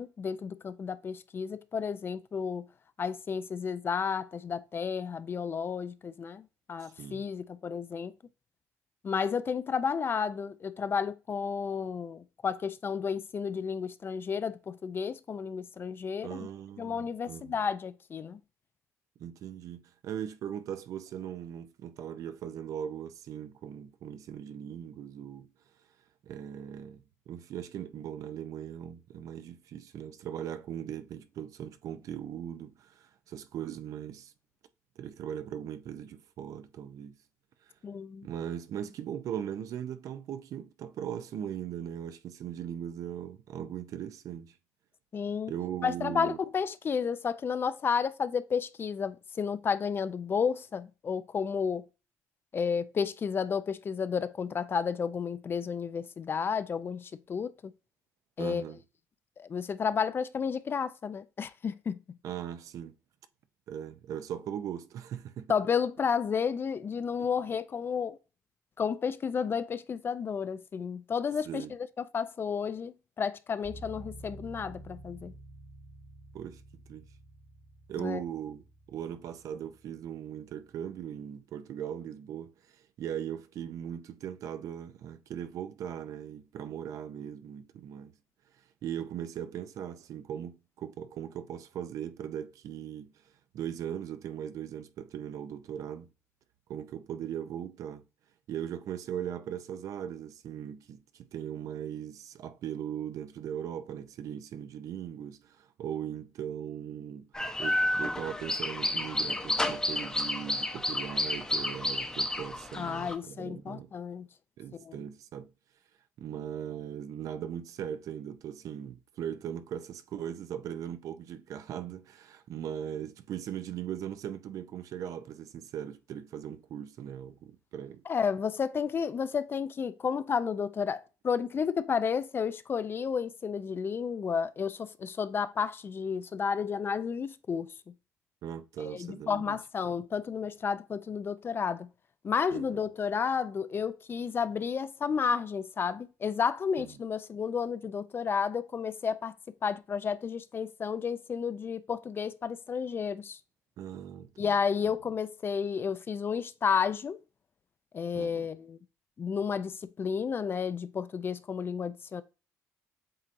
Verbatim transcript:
dentro do campo da pesquisa, que, por exemplo, as ciências exatas da Terra, biológicas, né? A Sim. física, por exemplo. Mas eu tenho trabalhado, eu trabalho com, com a questão do ensino de língua estrangeira, do português como língua estrangeira, de uma Ah, aham. universidade aqui, né? Entendi. É, eu ia te perguntar se você não, não, não estaria fazendo algo assim com, com ensino de línguas ou é, enfim, acho que bom, na Alemanha é um- é mais difícil, né? Você trabalhar com, de repente, produção de conteúdo, essas coisas, mas teria que trabalhar para alguma empresa de fora, talvez. Sim. Mas, mas que bom, pelo menos ainda está um pouquinho, tá próximo ainda, né? Eu acho que ensino de línguas é algo interessante. Sim, mas trabalho Eu, com pesquisa, só que na nossa área fazer pesquisa, se não está ganhando bolsa, ou como é, pesquisador, pesquisadora contratada de alguma empresa, universidade, algum instituto, aham. você trabalha praticamente de graça, né? Ah, sim. É, é só pelo gosto. Só pelo prazer de, de não morrer como, como pesquisador e pesquisadora, assim. Todas as Sim. pesquisas que eu faço hoje, praticamente eu não recebo nada para fazer. Poxa, que triste. É. Eu, o ano passado eu fiz um intercâmbio em Portugal, Lisboa, e aí eu fiquei muito tentado a, a querer voltar, né, e para morar mesmo e tudo mais. E aí eu comecei a pensar assim, como que eu, po- como que eu posso fazer para daqui dois anos, eu tenho mais dois anos para terminar o doutorado, como que eu poderia voltar? E aí eu já comecei a olhar para essas áreas assim que, que tenham mais apelo dentro da Europa, né, que seria ensino de línguas, ou então eu, eu tava pensando em migrar para alguma coisa de, de copywriter, autocorreção, Ah, isso é para importante. Sim. existência, sabe? Mas nada muito certo ainda. Eu tô assim, flertando com essas coisas, aprendendo um pouco de cada. Mas, tipo, ensino de línguas eu não sei muito bem como chegar lá, pra ser sincero. Tipo, teria que fazer um curso, né? Algo pra... É, você tem que, você tem que, como está no doutorado, por incrível que pareça, eu escolhi o ensino de língua, eu sou, eu sou da parte de, sou da área de análise do discurso, Ah, tá, é, você é de da linguística. formação, tanto no mestrado quanto no doutorado. Mas no Uhum, doutorado, eu quis abrir essa margem, sabe? Exatamente uhum, no meu segundo ano de doutorado, eu comecei a participar de projetos de extensão de ensino de português para estrangeiros. ah, tá. E aí eu comecei, eu fiz um estágio Uhum, numa disciplina, né, de português como língua adicional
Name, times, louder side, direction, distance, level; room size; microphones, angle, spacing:
voice 1, 0.0-2.6 3.0-8.1 9.0-16.5 16.8-18.4 37.8-38.3 45.1-45.5 45.8-51.8 52.5-57.7 58.4-58.6 59.4-62.2 65.5-68.2 68.8-75.3 78.0-78.2 112.7-114.3 114.7-115.0 128.1-137.7 138.8-141.9 142.2-149.4 149.6-153.4 154.4-157.2 157.9-158.8 159.2-162.2, left 6 dB, 40° left, 0.4 m, -32 dB
voice 2, 6.8-7.2 16.2-17.6 19.2-25.5 26.2-34.3 35.0-37.2 38.2-44.5 45.5-46.4 58.4-58.8 62.2-63.0 63.7-65.5 71.4-71.7 76.3-76.6 76.9-77.0 77.9-82.5 83.0-88.1 88.8-93.1 93.5-96.1 96.7-98.0 98.5-107.3 107.6-113.9 114.6-115.5 116.2-128.0 138.4-139.6 139.8-139.9 142.5-142.8 146.8-146.9 153.8-154.5 158.1-158.5, right 9 dB, 65° right, 0.5 m, -39 dB
sound 1, 73.6-81.4, right 2 dB, 30° right, 1.0 m, -50 dB
sound 2, 107.3-113.1, left 1 dB, 10° left, 0.7 m, -31 dB
7.5 x 2.7 x 2.5 m
cardioid pair, 95°, 6 cm